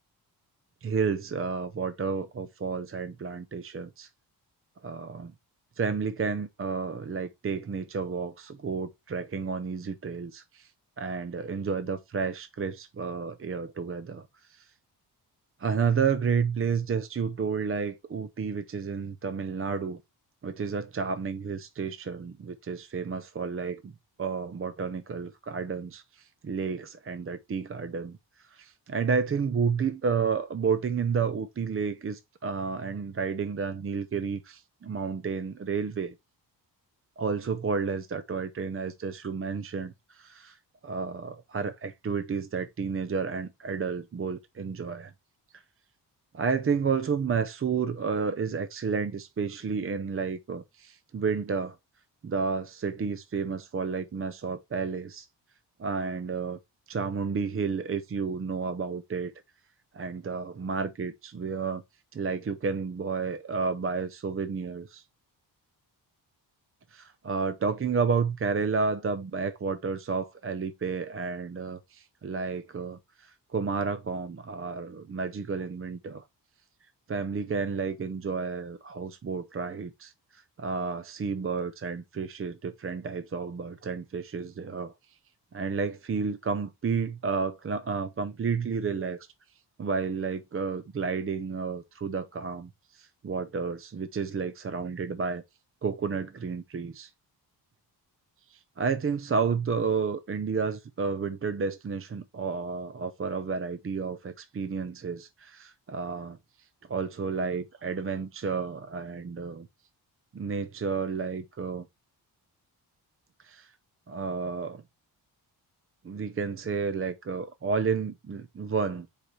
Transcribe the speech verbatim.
Hills, uh, waterfalls, and plantations. Uh, Family can uh, like take nature walks, go trekking on easy trails, and enjoy the fresh, crisp uh, air together. Another great place just you told like Ooty, which is in Tamil Nadu, which is a charming hill station, which is famous for like uh, botanical gardens, lakes, and the tea garden. And I think booty, uh, boating in the Ooty Lake is uh, and riding the Nilgiri Mountain Railway, also called as the toy train, as just you mentioned, uh, are activities that teenager and adult both enjoy. I think also Mysore uh, is excellent, especially in like uh, winter. The city is famous for like Mysore Palace and uh, Chamundi Hill, if you know about it, and the markets where like you can buy uh, buy souvenirs. Uh, talking about Kerala, the backwaters of Alipe and uh, like uh, Kumarakom are magical in winter. Family can like enjoy houseboat rides, uh, seabirds and fishes, different types of birds and fishes there, and like feel complete, uh, cl- uh, completely relaxed while like uh, gliding uh, through the calm waters, which is like surrounded by coconut green trees. I think South uh, India's uh, winter destination uh, offer a variety of experiences, uh, also like adventure and uh, nature, like uh, uh, we can say like uh, all in one.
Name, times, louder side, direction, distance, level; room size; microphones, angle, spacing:
voice 1, 0.8-4.1 4.8-5.3 5.8-10.7 11.0-14.7 15.6-20.0 20.4-23.9 24.2-36.1 37.2-40.6 40.8-45.1 45.5-45.6 46.3-51.8 52.2-55.3 55.8-56.6 56.9-59.3 59.9-61.8 62.1-65.0 66.9-76.2 77.1-85.2 85.5-89.3 89.8-95.4 95.8-97.1 98.5-109.7 110.3-111.9 113.4-113.7 114.1-114.8 116.0-119.1, right 5 dB, 35° right, 0.7 m, -31 dB
7.6 x 5.0 x 3.1 m
cardioid pair, 120°, 40 cm